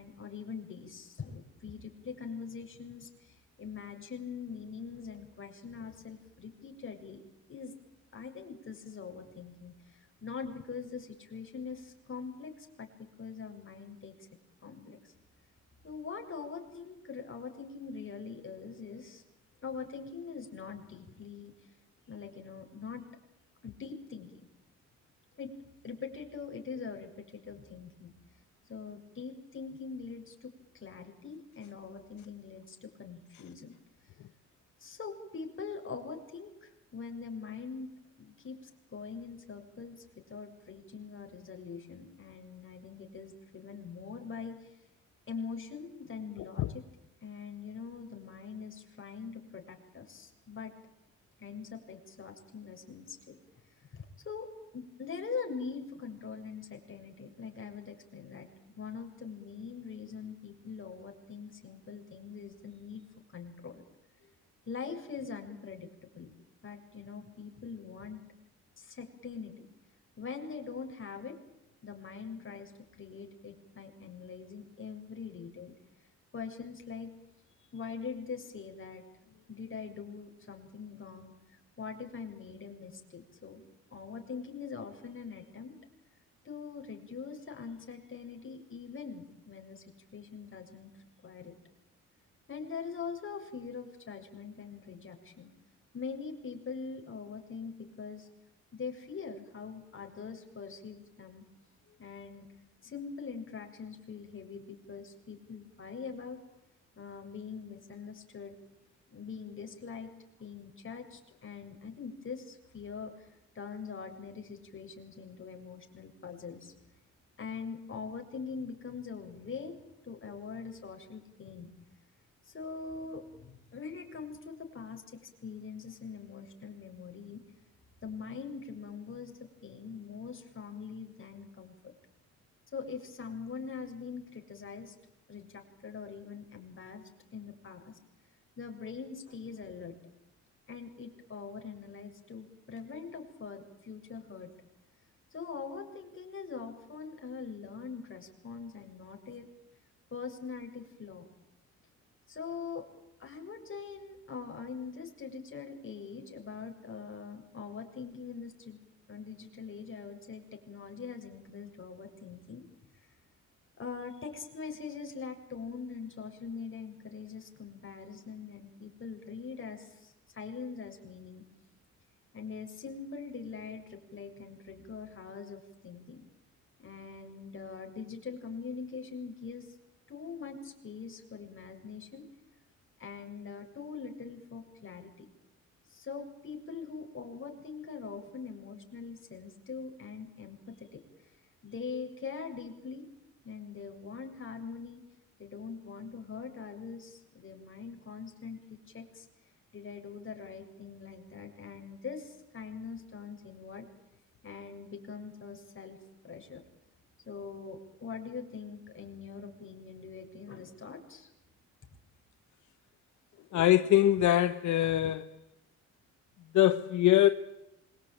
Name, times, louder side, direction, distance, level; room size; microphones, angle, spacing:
voice 1, 0.0-7.2 7.5-7.7 8.1-14.1 14.6-15.1 15.8-19.2 19.6-21.5 22.1-23.1 23.6-24.5 25.4-25.6 25.8-28.1 28.7-33.8 34.8-38.6 38.9-44.6 45.3-46.8 47.2-50.7 51.4-53.4 53.9-63.0 63.3-63.8 64.2-64.3 64.7-66.3 66.6-68.2 68.8-69.5 70.2-71.4 71.8-75.7 76.3-77.1 77.7-79.0 79.5-81.3 81.8-85.8 86.4-89.8 90.1-90.9 91.2-91.5 92.5-95.5 95.9-98.3 98.7-101.4 101.9-102.5 102.8-106.4 107.0-108.6 109.1-110.1 110.4-116.7 117.4-119.8 120.0-121.7 122.5-127.4 128.0-131.9 132.7-134.9 135.3-137.0 137.3-138.0 138.6-140.0 140.7-144.5 145.3-149.5 150.1-151.2 152.3-152.9 153.2-158.8 159.1-162.6 163.8-171.4 172.3-176.2 176.8-179.7 180.1-182.3 183.0-185.3 185.9-191.0 191.6-193.1 193.4-195.1 195.4-199.3 199.7-203.9 204.4-206.0 206.2-206.6 207.3-211.3, left 5 dB, 40° left, 7.3 m, -43 dB
voice 2, 213.5-215.2 216.5-217.3, left 13 dB, 75° left, 1.1 m, -23 dB
26.5 x 24.0 x 9.1 m
cardioid pair, 90°, 30 cm